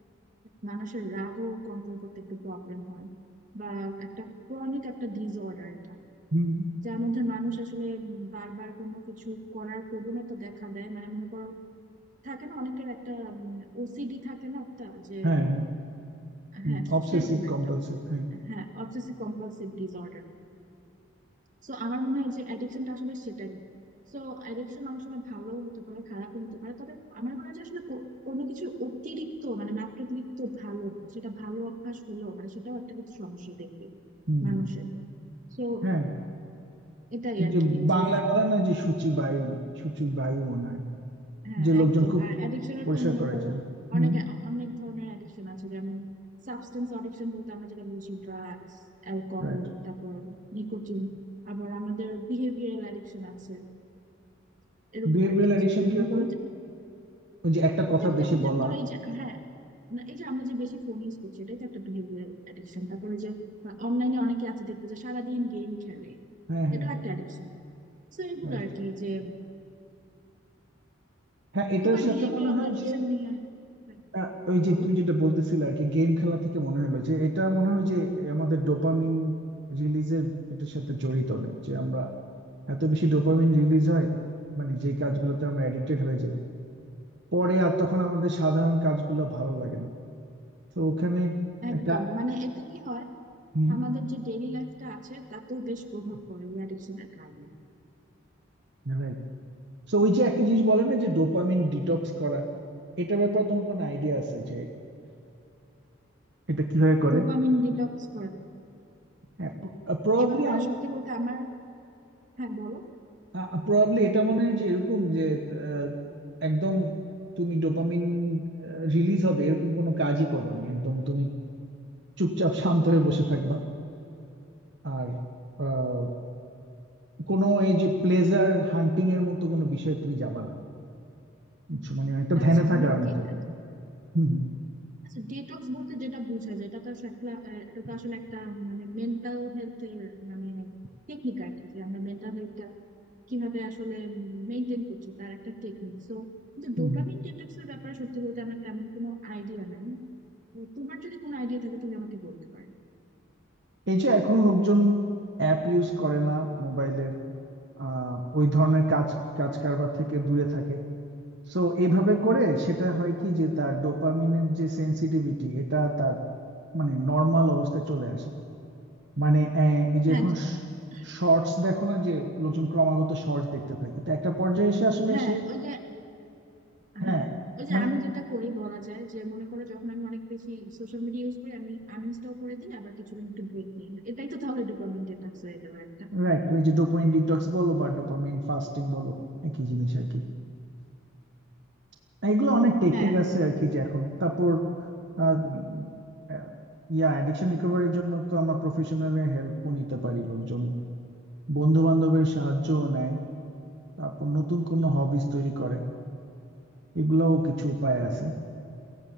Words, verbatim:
মানুষের রাগও কন্ট্রোল করতে একটু প্রবলেম হয়, বা একটা ক্রনিক একটা ডিসঅর্ডার এটা, হুম। যার মধ্যে মানুষ আসলে বারবার কোনো কিছু করার প্রবণতা দেখা দেয়। মানে মনে করো থাকে না অনেকের একটা ওসিডি থাকে না একটা, যে হ্যাঁ, হ্যাঁ অবসেসিভ সেরকম একটা, কম্পালসিভ, হ্যাঁ হ্যাঁ অবসেসিভ কম্পালসিভ ডিসঅর্ডার। সো আমার মনে হয় যে অ্যাডিকশনটা আসলে সেটাই। সো অ্যাডিকশন অনেক সময় ভালো হতে পারে, খারাপ হতে পারে, তবে আমার মনে হয় যে আসলে কোনো কিছু অতিরিক্ত মানে মাত্রাতিরিক্ত ভালো, সেটা ভালো অভ্যাস হলেও মানে সেটাও একটা কিছু সমস্যা দেখবে মানুষের। সো হ্যাঁ, এটাই আর কি, বাংলায় বলে না যে সূচি বায়ু, সূচি বায়ু মনে হয়, যে লোকজন খুব পরিষ্কার করে যায়। অনেক অনেক ধরনের অ্যাডিকশন আছে, যেমন সাবস্টেন্স অ্যাডিকশন বলতে আমরা যেটা বুঝি ড্রাগস, অ্যালকোহল, তারপর নিকোটিন। আবার আমাদের বিহেভিয়ারাল অ্যাডিকশন আছে। বিহেভিয়ারাল অ্যাডিকশন কি বলে? ওই যে একটা কথা বেশি বলা, হ্যাঁ না এই যে আমরা যে বেশি ফোন ইউজ করছি এটাই তো একটা বিহেভিয়ারাল অ্যাডিকশন। তারপরে যে অনলাইনে অনেকে আছে দেখবে যে সারাদিন গেম খেলে, এটা একটা অ্যাডিকশন। সো এগুলো আর কি, যে হ্যাঁ এটার সাথে মনে হয় যে ওই যে তুমি যেটা বলতেছিলে আর কি, গেম খেলা থেকে মনে হলো যে এটা মনে হয় যে আমাদের ডোপামিন রিলিজের এটার সাথে জড়িত, যে আমরা এত বেশি ডোপামিন রিলিজ হয় মানে যে কাজগুলোতে আমরা অ্যাডিক্টেড হয়ে যাই, পরে আর তখন আমাদের সাধারণ কাজগুলো ভালো লাগে না। তো ওখানে মানে এতে কি হয়, আমাদের যে ডেইলি লাইফটা আছে তাতেও বেশ প্রভাব পড়ে অ্যাডিকশনের কারণে। সো ওই যে একটা জিনিস বলে না যে ডোপামিন ডিটক্স করা, এটা ব্যাপারে তোমার কোনো আইডিয়া আছে যে এটা কিভাবে করে? ডোপামিন ডিটক্স করে হ্যাঁ প্রবাবলি সত্যি বলতে আমার হ্যাঁ বলো প্রবাবলি এটা মনে হয় যে এরকম যে একদম তুমি ডোপামিন রিলিজ হবে এরকম কোনো কাজই করবে না, একদম তুমি চুপচাপ শান্ত হয়ে বসে থাকবা, আর কোনো এই যে প্লেজার হান্টিং এর মতো কোনো বিষয় তুমি যাবা না, মানে একটা ধ্যানে থাকা। আচ্ছা ডিটক্স বলতে যেটা বোঝা যায় এটা তো এটা তো আসলে একটা মানে মেন্টাল হেলথের মানে টেকনিক আর কি, যে আমরা মেন্টাল হেলথটা কিভাবে আসলে মেইনটেইন করছি তার একটা টেকনিক। সো কিন্তু ডোপামিন ডিটক্সের ব্যাপারে সত্যি বলতে আমার তেমন কোনো আইডিয়া নেই। তোমার যদি কোনো আইডিয়া থাকে তুমি আমাকে বলতে পারো। এই যে এখন লোকজন অ্যাপ ইউজ করে না মোবাইলের, ওই ধরনের কাজ কাজ কারবার থেকে দূরে থাকে। সো এইভাবে করে সেটা হয় কি যে তার ডোপামিনের যে সেন্সিটিভিটি এটা তার মানে নর্মাল অবস্থায় চলে আসে। মানে এই যে শর্টস দেখো না যে লোকজন ক্রমাগত শর্টস দেখতে থাকে, তো একটা পর্যায়ে এসে আসলে হ্যাঁ ওই যে আমি যেটা করি বলা যায় যে মনে করো যখন আমি অনেক বেশি সোশ্যাল মিডিয়া ইউজ করি আমি আনইনস্টল করে দিই, আবার কিছুদিন একটু ব্রেক নিই, এটাই তো তাহলে ডোপামিন ডিটক্স হয়ে গেল একটা। রাইট, ওই যে ডোপামিন ডিটক্স বলো বা ডোপামিন ফাস্টিং বলো একই জিনিস আর কি। এগুলো অনেক টেকনিক আছে আর কি যে এখন। তারপর ইয়া অ্যাডিকশন রিকভারির জন্য তো আমরা প্রফেশনালের হেল্পও নিতে পারি, লোকজন বন্ধু বান্ধবের সাহায্যও নেয়, তারপর নতুন কোনো হবিস তৈরি করে, এগুলোও কিছু উপায় আছে।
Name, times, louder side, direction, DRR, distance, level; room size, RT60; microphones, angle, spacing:
voice 1, 0.6-3.1 3.5-6.0 6.8-11.6 12.2-15.5 16.5-17.7 18.3-20.3 21.6-23.6 24.1-33.9 34.4-34.9 35.5-35.9 37.1-38.3 41.4-43.6 43.9-46.1 46.5-51.2 51.5-53.7 54.9-56.2 58.0-59.4 59.9-63.4 63.6-66.2 66.7-67.5 68.1-69.4 71.8-73.4 73.9-74.0 74.6-74.9 91.6-93.1 93.7-97.5 107.1-108.4 110.2-111.5 112.4-112.8 132.4-133.4 135.1-140.7 141.1-142.7 143.3-146.3 146.6-150.0 150.5-152.7 170.1-170.4 170.9-171.0 175.1-175.8 176.9-177.3 177.6-186.1 192.9-193.2, equal, 40° right, 4 dB, 1.9 m, -35 dB
voice 2, 6.3-6.6 15.2-15.7 16.6-18.3 34.3-34.6 35.8-36.1 37.4-39.6 39.8-40.8 41.6-42.2 42.9-43.4 43.9-44.2 49.4-49.6 55.0-56.3 57.4-58.8 66.5-67.1 68.4-68.6 71.5-73.0 74.1-79.4 79.7-82.1 82.7-84.1 84.6-86.4 87.3-89.9 90.8-91.4 91.7-92.0 93.5-93.8 98.9-99.2 99.9-102.4 103.0-104.7 106.5-107.2 109.4-110.7 113.3-116.0 116.4-117.0 117.4-121.3 122.2-123.6 124.8-125.2 125.6-126.1 127.3-130.5 131.7-133.3 134.1-134.4 146.8-147.1 153.9-155.0 155.4-157.2 157.8-160.8 161.5-166.2 166.7-168.3 169.2-170.5 171.0-175.4 177.0-177.3 177.7-177.9 186.1-189.1 189.4-190.2 192.2-194.6 195.2-195.9 196.3-196.5 196.9-200.8 201.5-203.2 204.0-205.8 206.9-208.3, right 1 dB, 60° right, 3 dB, 1.4 m, -25 dB
23.5 x 16.5 x 7.2 m, 2.7 s
head